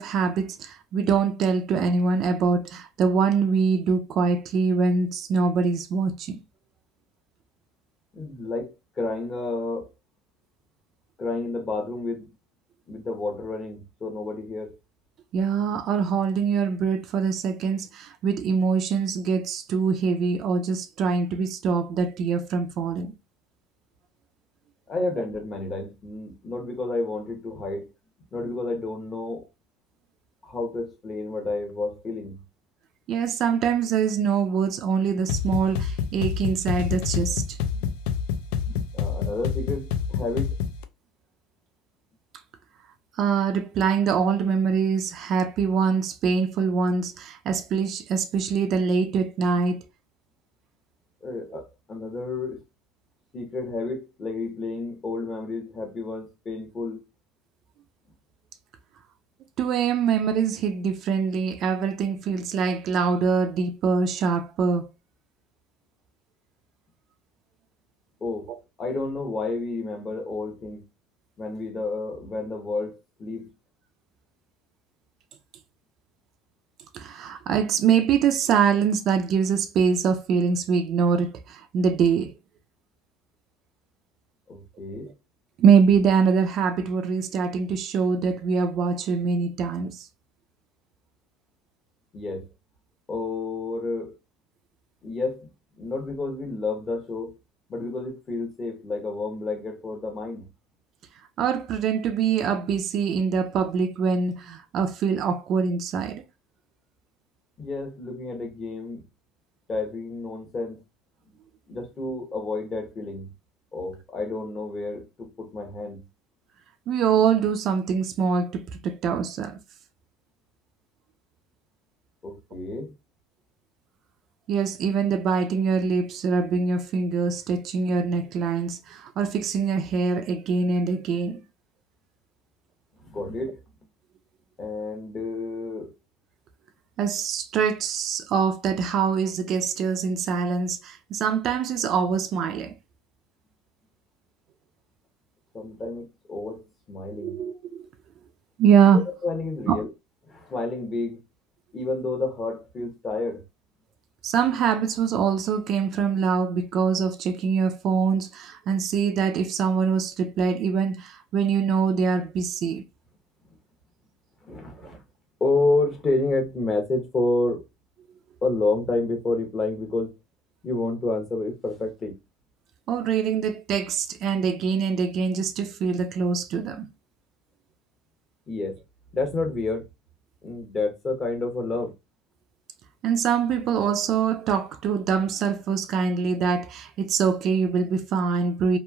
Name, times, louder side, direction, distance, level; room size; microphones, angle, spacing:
voice 1, 0.0-6.4 15.3-23.1 33.1-37.6 43.2-49.8 51.5-51.6 59.6-64.9 76.9-82.3 85.0-85.1 85.6-90.1 101.4-106.2 116.9-119.6 124.5-131.4 137.0-142.7 145.8-145.9 147.2-147.9 148.6-149.0 149.7-149.8 154.2-162.8 172.9-176.9 183.0-188.8, right 6 dB, 45° right, 0.4 m, -24 dB
voice 2, 8.1-9.9 11.2-12.3 12.9-14.8 24.9-27.9 28.3-29.5 30.4-32.4 38.7-40.6 51.2-52.6 53.3-57.0 68.2-68.5 68.8-70.8 71.4-73.5 84.5-85.1 92.1-92.5 93.1-94.2 95.0-95.5 95.8-97.4 97.7-100.5 107.6-109.0 109.7-110.8 111.7-113.3 113.7-116.0 122.2-122.9 133.0-133.6 134.6-135.9 145.5-147.4 149.1-149.9 150.2-151.2 151.7-153.4 164.4-165.0 165.4-167.6 168.4-170.1 170.6-172.2 178.5-178.8 179.1-179.9 180.4-181.9, left 3 dB, 30° left, 0.8 m, -30 dB
sound 1, 35.3-40.8, left 7 dB, 85° left, 0.3 m, -28 dB
3.0 x 2.3 x 2.2 m
cardioid pair, 135°, 0 cm